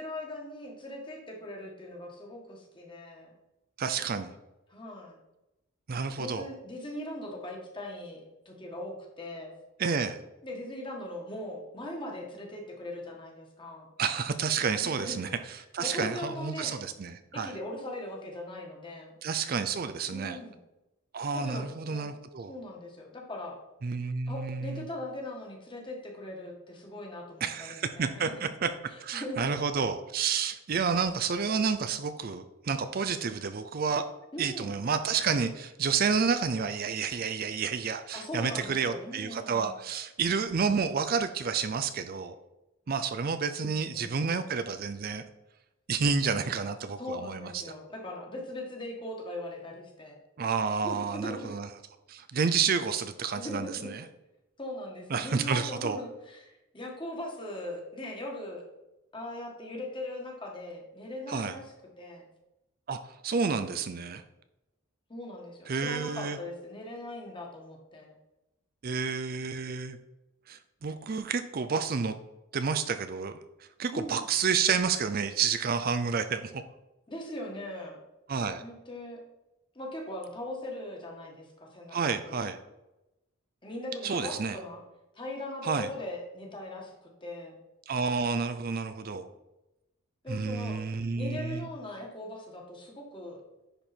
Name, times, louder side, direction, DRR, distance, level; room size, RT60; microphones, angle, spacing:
voice 1, 0.0-3.3 4.7-5.2 6.1-9.5 10.4-13.9 14.8-15.2 15.8-16.8 17.3-19.1 20.1-20.6 21.3-22.1 22.5-23.6 24.3-28.5 28.9-29.5 34.3-34.7 38.1-39.8 43.6-44.1 47.0-50.2 50.8-51.5 53.3-53.9 54.6-58.6 59.1-62.3 65.1-68.1 73.9-74.3 77.1-78.0 78.6-79.2 79.7-82.0 82.3-82.4 83.6-84.8 85.1-87.5 90.2-90.8 91.1-93.4, left 1 dB, 25° left, 0 dB, 1.7 m, -40 dB
voice 2, 3.8-4.3 5.9-6.5 9.8-10.2 14.0-17.5 19.2-20.4 21.1-22.5 23.8-24.8 27.4-28.7 29.0-34.1 34.4-42.4 42.9-45.2 45.9-47.7 50.4-51.7 52.1-54.0 55.1-56.0 61.3-61.5 62.9-63.0 63.2-64.2 65.7-66.4 68.8-70.0 70.5-72.1 72.5-76.6 78.3-78.6 81.9-82.6 84.0-84.6 85.6-85.9 87.9-89.3 90.3-91.6, right 5 dB, 45° right, 9 dB, 0.4 m, -30 dB
10.5 x 4.5 x 4.3 m, 0.96 s
head